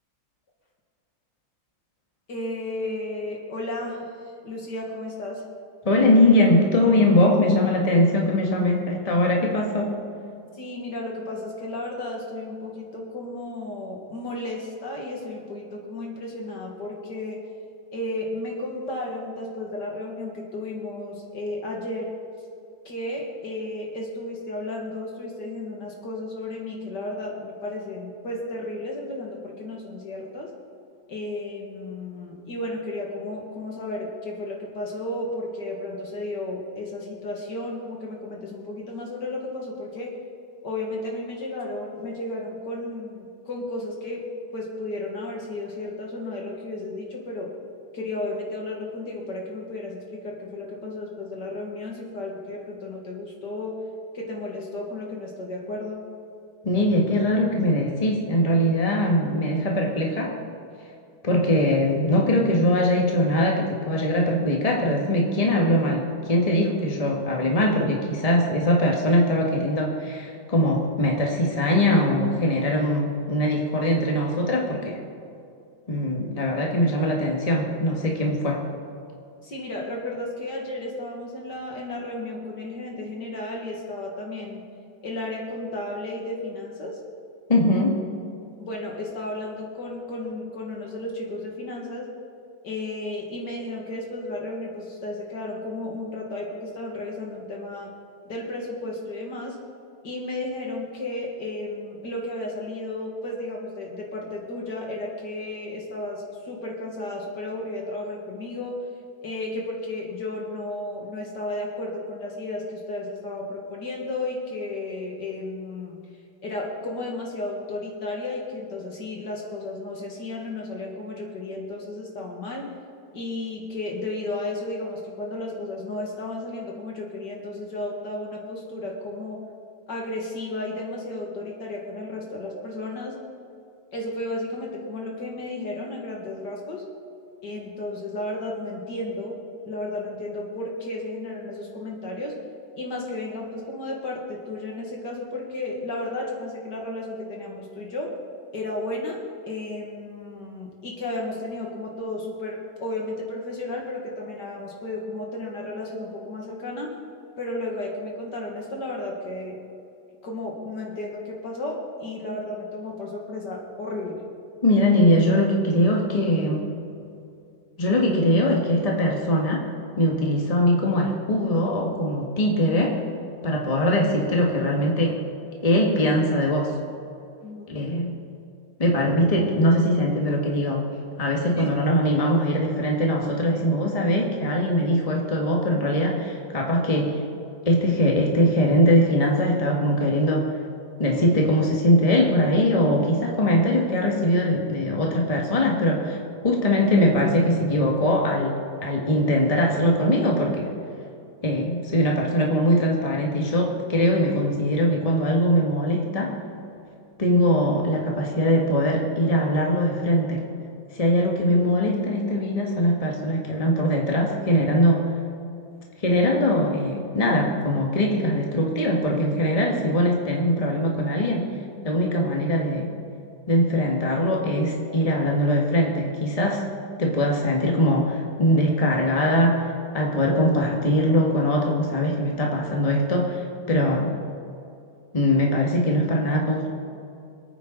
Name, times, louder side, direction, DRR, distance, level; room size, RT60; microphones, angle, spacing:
voice 1, 2.3-4.0 4.4-5.4 10.5-17.4 17.9-22.1 22.9-30.5 31.1-40.2 40.6-44.3 44.5-47.5 47.9-53.8 54.1-56.0 79.4-84.6 85.0-87.0 88.6-92.1 92.6-97.9 98.2-99.6 100.0-108.8 109.2-116.0 116.4-122.7 123.1-129.4 129.9-133.2 133.9-136.9 137.4-139.4 139.7-142.4 142.8-148.1 148.5-156.9 157.4-159.6 160.2-164.2 177.4-177.6 181.6-181.7, left 2 dB, 55° left, -1 dB, 2.6 m, -33 dB
voice 2, 5.8-10.0 56.6-60.3 61.2-75.0 75.9-78.6 87.5-88.0 164.6-166.7 167.8-169.6 170.0-173.0 173.4-175.2 175.6-176.7 177.7-178.1 178.8-180.9 181.2-187.2 187.7-190.5 191.0-198.5 198.8-200.7 201.4-206.4 207.2-210.4 210.9-215.1 216.0-221.5 221.8-222.9 223.5-226.6 227.0-234.2 235.1-236.7, left 1 dB, 20° left, 0 dB, 1.7 m, -21 dB
26.0 x 9.2 x 4.0 m, 2.5 s
omnidirectional pair, 2.2 m